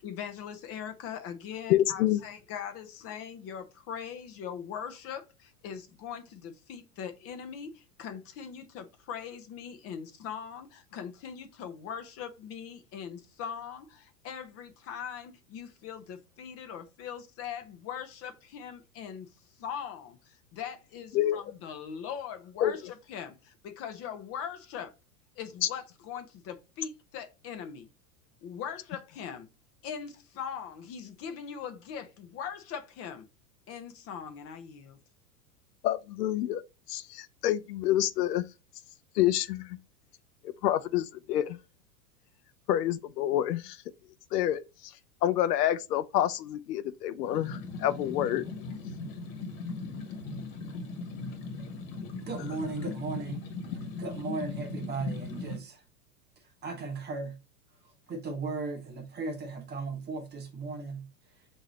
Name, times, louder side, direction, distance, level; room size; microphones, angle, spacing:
voice 1, 0.0-19.3 19.6-24.9 25.4-27.9 28.4-29.5 29.8-33.3 33.7-35.0, left 8 dB, 30° left, 0.5 m, -41 dB
voice 2, 1.7-2.2 21.1-21.4 22.6-22.7 25.6-25.7 35.8-36.6 36.9-38.4 39.2-39.7 40.6-41.6 42.7-43.8 44.3-44.9 45.2-48.4, left 12 dB, 85° left, 0.6 m, -27 dB
sound 1, 47.2-55.6, left 3 dB, 55° left, 1.3 m, -39 dB
voice 3, 52.2-53.4 54.0-55.8 56.6-57.4 58.1-61.1, right 3 dB, 20° right, 0.8 m, -36 dB
5.8 x 2.7 x 3.0 m
hypercardioid pair, 115°, 47 cm